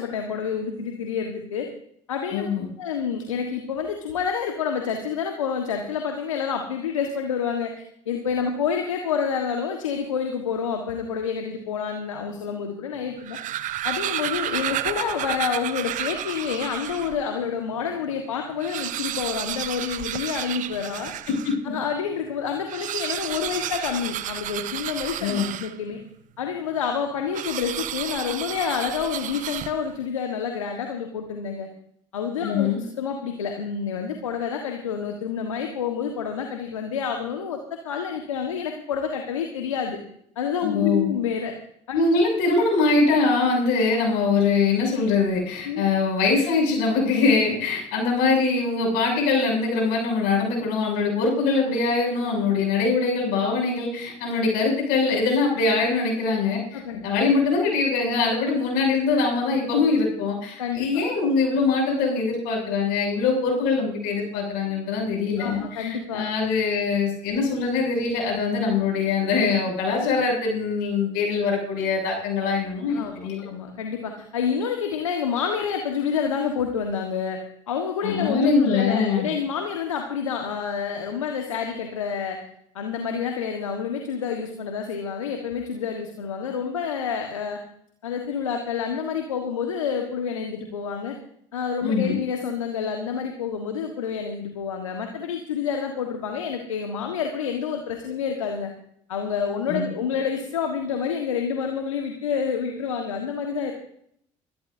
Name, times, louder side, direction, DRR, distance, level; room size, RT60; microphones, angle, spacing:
voice 1, 0.0-1.7 2.1-2.5 2.8-13.4 13.8-21.1 21.6-26.0 26.4-31.7 32.1-40.0 40.3-41.5 45.6-45.8 56.7-57.0 60.6-61.0 65.4-66.2 72.9-73.2 73.5-77.4 77.7-82.4 82.7-87.6 88.0-91.1 91.5-98.7 99.1-103.7, left 6 dB, 90° left, 3 dB, 1.5 m, -28 dB
voice 2, 2.3-2.7 21.3-21.6 25.2-25.5 32.4-32.8 40.6-41.1 41.9-73.5 78.0-79.3 91.8-92.2 99.7-99.9, left 4 dB, 70° left, 0 dB, 7.3 m, -23 dB
sound 1, 13.1-17.2 17.8-17.9 18.1-18.2 18.5-21.6 22.6-26.0 27.3-30.0, right 12 dB, 55° right, 0.9 m, -31 dB
25.0 x 12.0 x 2.7 m, 0.68 s
hypercardioid pair, 65°, 16 cm